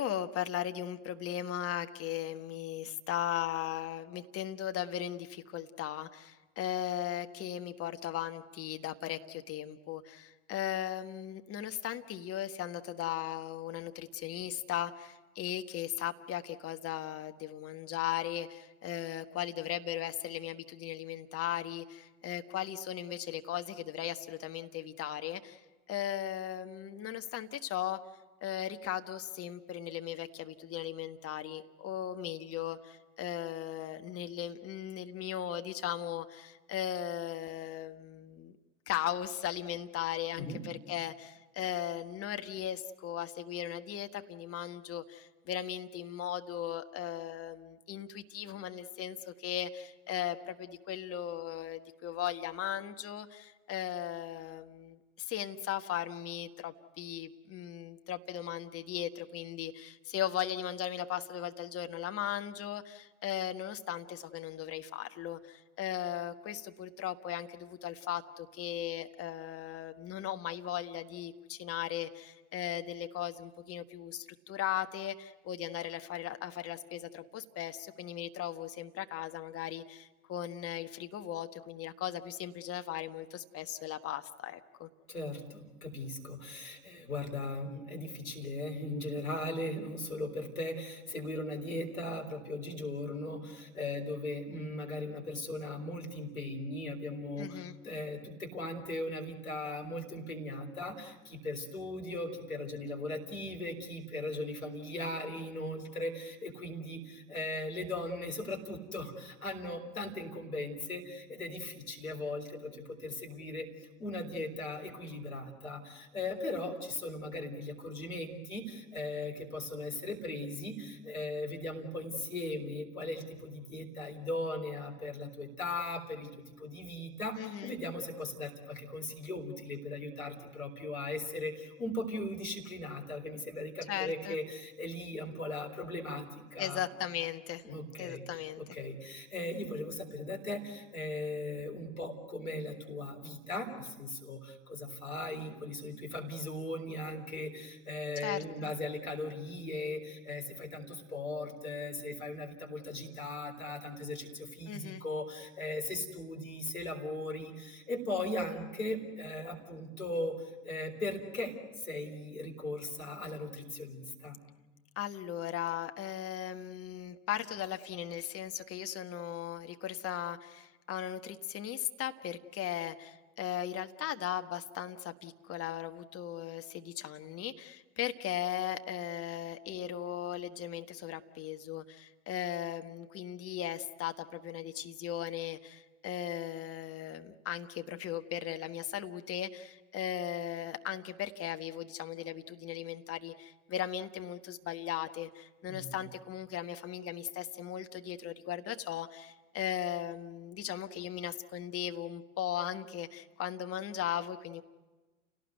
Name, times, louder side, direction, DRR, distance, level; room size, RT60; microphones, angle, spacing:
voice 1, 0.0-25.6 25.9-28.0 28.4-38.6 38.9-84.9 97.4-97.7 127.4-127.7 133.9-134.4 136.6-137.6 138.0-138.6 148.2-148.7 154.7-155.0 165.0-204.6, left 11 dB, 35° left, 8 dB, 1.4 m, -37 dB
voice 2, 85.1-113.7 114.0-136.8 137.6-164.4 195.7-195.9, left 2 dB, 80° left, 4 dB, 3.8 m, -38 dB
30.0 x 18.0 x 9.4 m, 1.2 s
figure-of-eight pair, 80°, 42 cm